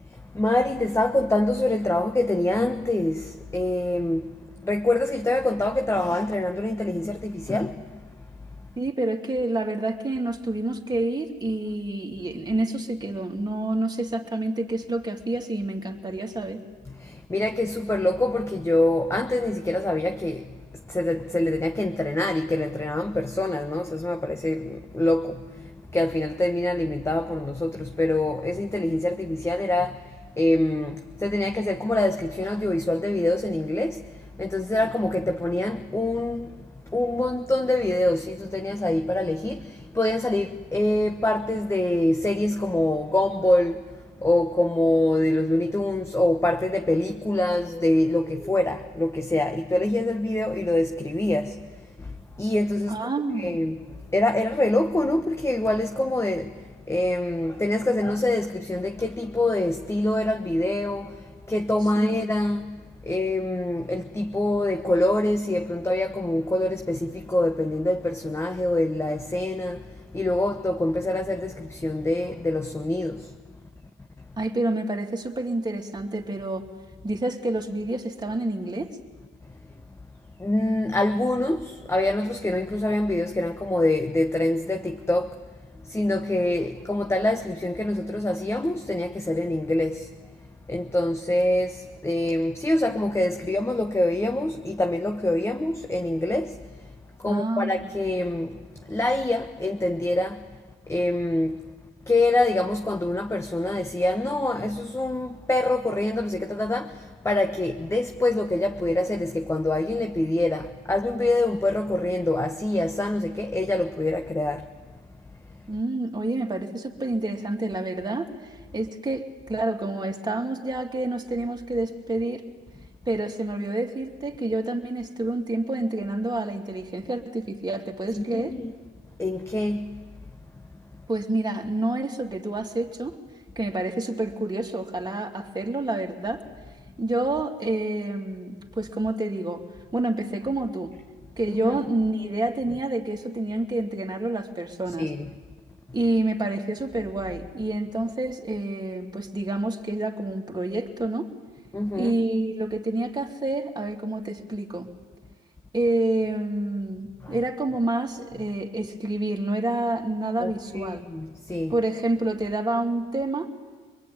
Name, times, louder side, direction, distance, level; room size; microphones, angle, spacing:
voice 1, 0.0-8.5 16.9-53.0 53.4-62.8 63.0-73.4 74.2-74.3 79.5-79.8 80.4-85.4 85.7-96.9 97.2-100.5 100.9-101.7 102.1-114.7 128.1-128.7 129.2-130.0 141.5-141.8 145.0-145.3 151.7-152.1 157.2-157.4 160.4-161.8, left 1 dB, 15° left, 1.3 m, -25 dB
voice 2, 8.8-16.6 52.9-53.5 62.0-62.2 74.4-76.6 77.0-78.9 97.3-97.7 115.7-122.4 123.1-128.6 131.1-133.2 133.6-136.4 137.0-139.6 139.9-140.9 141.4-145.1 145.9-151.3 152.0-154.9 155.7-161.0 161.7-163.5, right 2 dB, 20° right, 2.9 m, -28 dB
25.5 x 21.5 x 9.6 m
cardioid pair, 90°, 20 cm